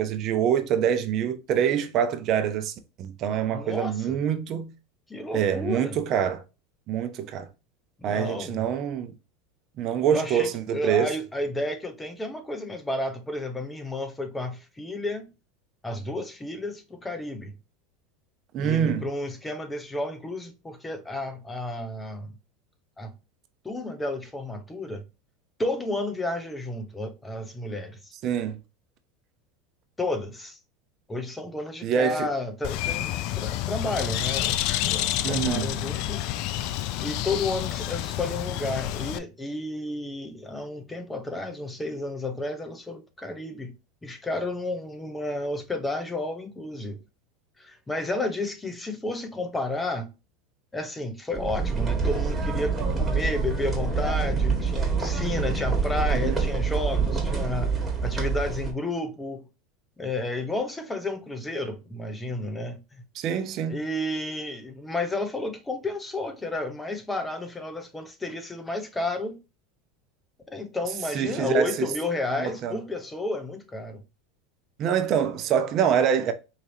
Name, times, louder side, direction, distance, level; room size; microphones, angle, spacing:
voice 1, 0.0-4.7 5.3-6.4 6.9-7.5 8.0-9.1 9.8-11.1 18.5-19.1 28.2-28.6 31.8-32.3 35.2-35.6 56.2-56.4 63.1-63.8 71.1-71.9 72.4-72.8 74.8-76.3, right 8 dB, 45° right, 0.7 m, -25 dB
voice 2, 3.5-4.2 5.1-6.0 8.0-8.6 10.1-15.3 15.8-17.5 18.6-22.4 23.0-23.1 23.6-25.0 25.6-28.1 30.0-30.6 31.1-36.3 37.0-43.7 44.0-47.0 47.6-50.1 50.7-59.5 60.0-63.0 63.7-69.4 70.5-74.0, left 2 dB, 10° left, 0.8 m, -32 dB
Bird, 32.6-39.2, left 13 dB, 60° left, 0.4 m, -29 dB
sound 1, 51.3-58.7, right 5 dB, 15° right, 1.7 m, -26 dB
4.9 x 2.9 x 2.7 m
supercardioid pair, 110°, 0 cm